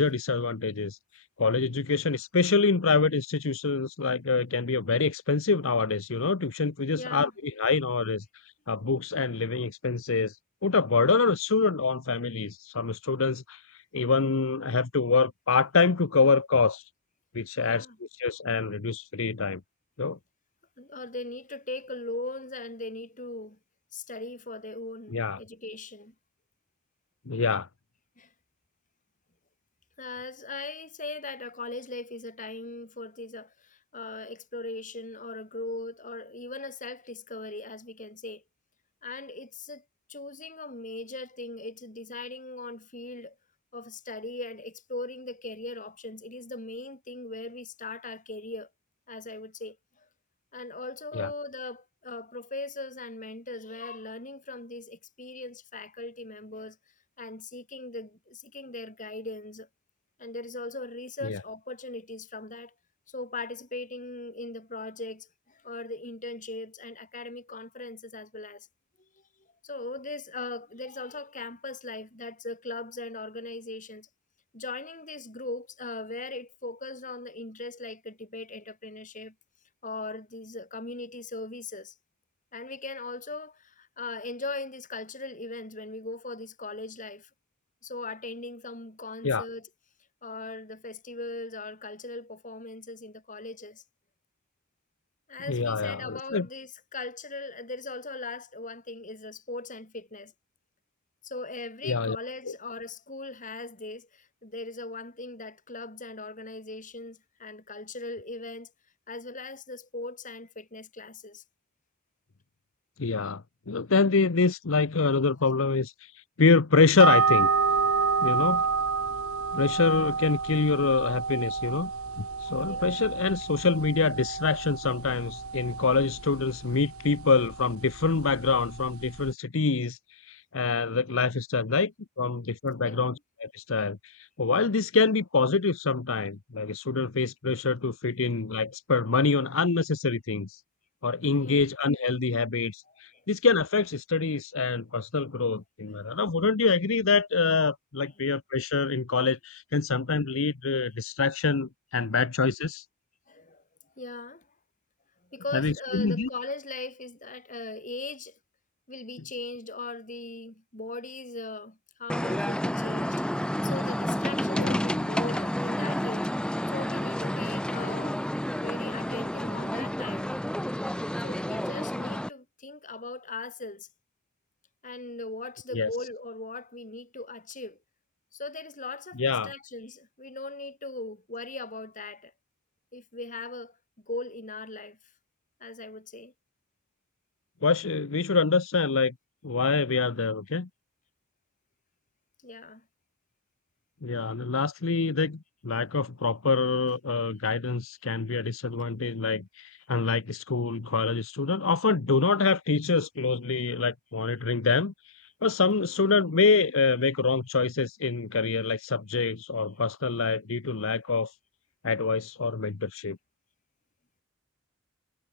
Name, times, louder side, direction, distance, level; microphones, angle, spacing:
voice 1, 0.0-10.4 10.6-16.8 17.3-17.9 18.2-19.6 20.0-20.2 25.1-25.4 27.3-27.7 51.1-51.3 61.2-61.4 89.2-89.4 95.5-96.5 101.8-102.2 113.0-113.4 113.7-117.5 118.2-118.6 119.5-121.9 122.2-131.9 132.2-140.6 141.0-152.9 155.5-156.3 164.6-164.8 175.7-175.9 179.2-179.5 187.6-189.1 189.4-190.7 194.0-211.3 211.8-213.2, left 4 dB, 65° left, 0.8 m, -26 dB
voice 2, 6.9-7.3 17.6-18.0 20.8-23.6 23.9-26.1 28.2-28.3 30.0-38.4 39.0-39.8 40.1-43.4 43.7-48.7 49.1-50.1 50.5-56.8 57.2-59.7 60.2-62.7 63.1-68.7 69.6-74.1 74.5-79.3 79.8-81.9 82.5-87.3 87.8-89.7 90.2-93.8 95.3-100.3 101.2-108.7 109.1-111.4 122.6-123.0 132.8-133.2 141.4-141.7 143.1-143.3 153.3-153.6 154.0-154.5 155.2-158.4 158.9-163.3 163.6-166.3 166.7-168.3 168.6-170.3 171.2-173.9 174.8-177.8 178.3-182.3 182.9-185.0 185.6-186.3 192.4-192.9 206.1-206.2, left 2 dB, 35° left, 7.0 m, -39 dB
sound 1, 117.0-129.3, right 5 dB, 85° right, 2.2 m, -29 dB
Rope Tightening Venice Water Bus Parking, 162.1-172.3, equal, 5° left, 1.1 m, -30 dB
head